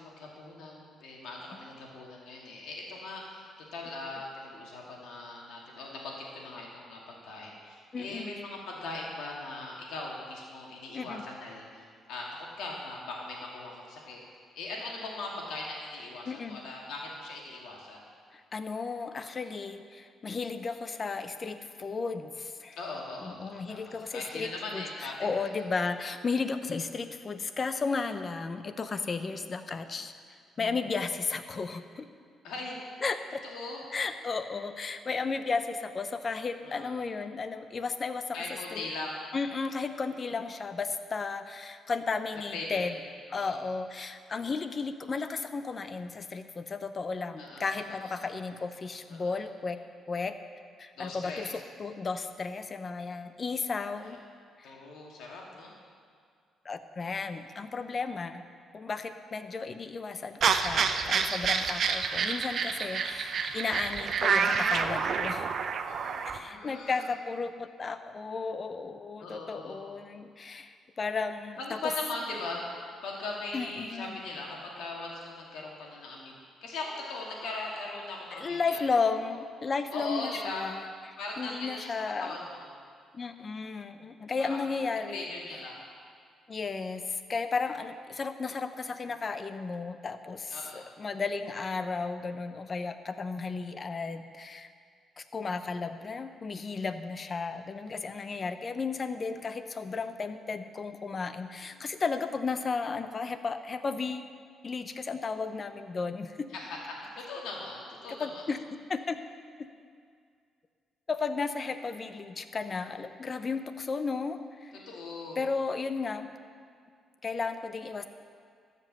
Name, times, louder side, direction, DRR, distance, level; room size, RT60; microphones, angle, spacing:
voice 1, 0.0-3.4 3.7-11.6 12.1-12.2 12.6-14.2 14.6-18.0 22.8-25.6 29.3-29.4 29.9-30.0 32.4-32.8 33.4-33.8 36.6-36.9 38.3-39.2 42.5-42.9 43.3-43.6 47.4-48.3 49.1-49.4 51.0-51.4 54.1-54.2 54.6-55.7 61.4-62.2 63.0-63.1 65.9-67.1 69.2-69.8 71.6-72.6 73.0-78.8 79.9-80.6 81.2-81.9 82.2-82.6 84.4-84.6 85.1-85.8 90.5-90.8 98.1-98.2 101.7-101.9 106.5-108.4 113.3-113.5 114.9-115.4, left 3 dB, 85° left, -2 dB, 2.3 m, -40 dB
voice 2, 7.9-8.4 10.9-11.2 16.2-16.6 18.3-22.8 23.2-30.1 30.6-32.1 33.0-33.2 33.9-38.8 39.3-43.0 43.3-49.8 50.1-50.3 50.8-54.2 54.6-54.7 56.6-58.4 58.7-65.6 66.2-71.9 73.5-74.2 78.3-82.4 83.1-85.3 86.5-94.7 95.2-104.3 104.6-106.5 108.1-108.6 108.9-109.2 111.1-114.7 115.4-116.3 117.2-118.0, left 4 dB, 40° left, 10 dB, 0.7 m, -34 dB
sound 1, 60.4-66.4, right 6 dB, 60° right, 0.6 m, -28 dB
13.0 x 5.4 x 7.5 m, 2.2 s
cardioid pair, 90°, 0 cm